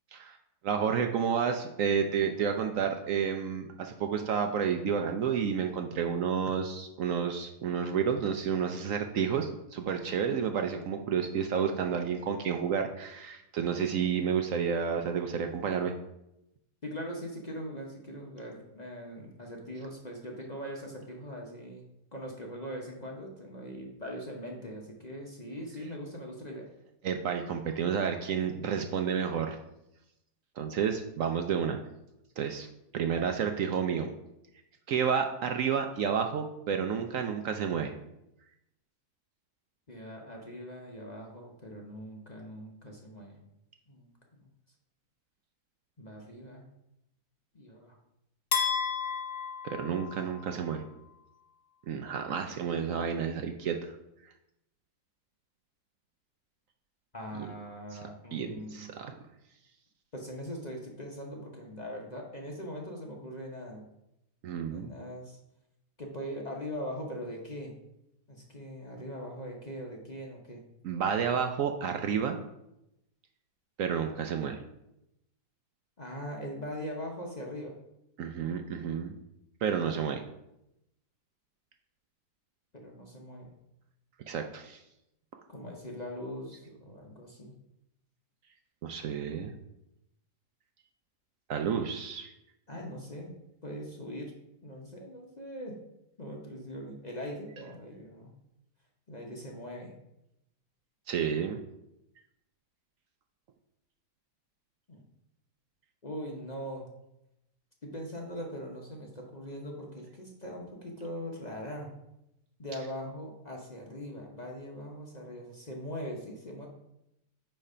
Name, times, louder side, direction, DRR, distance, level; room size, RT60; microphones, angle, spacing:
voice 1, 0.6-15.9 27.0-29.6 30.6-31.8 32.4-32.7 32.9-34.1 34.9-37.9 49.6-50.8 51.9-53.8 57.9-58.0 58.3-59.1 64.4-64.9 70.8-72.4 73.8-74.6 78.2-79.2 79.6-80.2 84.3-84.8 88.8-89.5 91.5-92.3 101.1-101.6, right 7 dB, 65° right, 5 dB, 0.9 m, -30 dB
voice 2, 16.8-21.8 22.1-26.7 39.9-43.4 43.9-44.5 46.0-46.7 47.5-48.0 57.1-58.9 60.1-63.8 64.7-65.4 66.0-67.7 68.3-70.6 76.0-77.8 82.7-83.5 85.5-87.5 89.2-89.4 92.7-93.3 93.6-94.3 94.6-95.8 96.2-98.3 99.1-99.9 104.9-105.0 106.0-106.9 107.8-111.9 112.6-116.7, equal, 35° left, 0 dB, 0.8 m, -41 dB
sound 1, 48.5-50.6, left 6 dB, 55° left, 1.6 m, -32 dB
8.6 x 3.3 x 5.4 m, 0.85 s
omnidirectional pair, 1.7 m